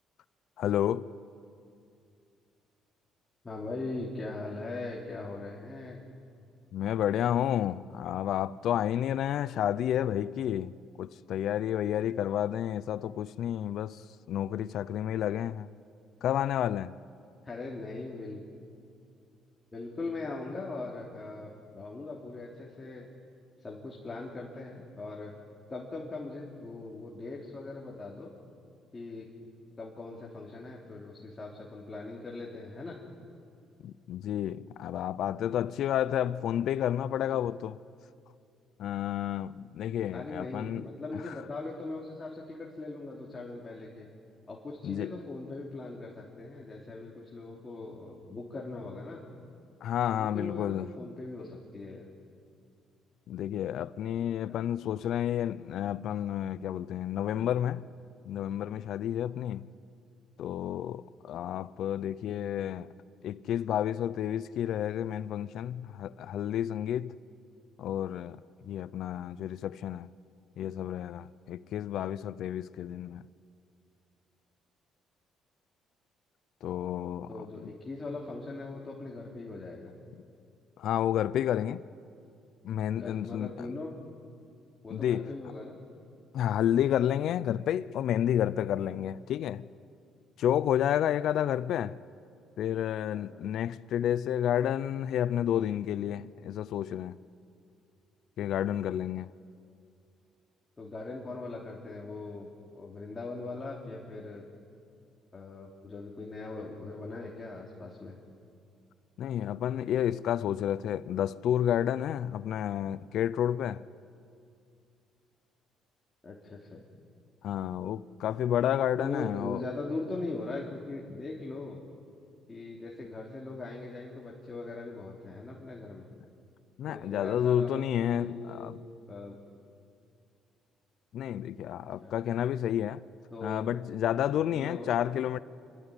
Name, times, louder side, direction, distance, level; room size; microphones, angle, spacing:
voice 1, 0.6-1.1 6.7-15.7 16.2-16.9 33.8-37.8 38.8-40.9 41.3-41.4 44.8-45.2 49.8-50.9 53.3-57.9 58.2-59.7 60.4-62.9 63.2-67.2 67.8-70.1 70.6-73.2 76.6-77.3 77.6-77.7 80.8-81.8 82.6-83.7 84.9-85.3 86.3-89.6 90.4-92.0 92.6-97.2 98.4-99.3 109.2-113.8 117.4-119.6 126.8-128.7 131.1-133.0 133.4-135.4, left 10 dB, 70° left, 0.5 m, -30 dB
voice 2, 3.4-6.0 17.4-18.6 19.7-23.1 23.6-25.3 25.7-28.3 28.9-29.5 29.8-33.0 37.2-37.4 40.1-44.1 44.5-49.2 50.1-52.0 54.5-54.7 62.3-62.5 77.3-79.9 83.0-83.9 84.8-85.8 93.1-93.4 100.8-102.5 102.7-104.4 105.3-108.2 116.2-116.9 119.0-121.8 122.5-126.1 126.9-128.8 129.1-129.4 131.7-132.1 133.3-133.7 134.4-134.9, left 3 dB, 25° left, 3.1 m, -40 dB
27.5 x 13.0 x 9.8 m
cardioid pair, 85°, 0 cm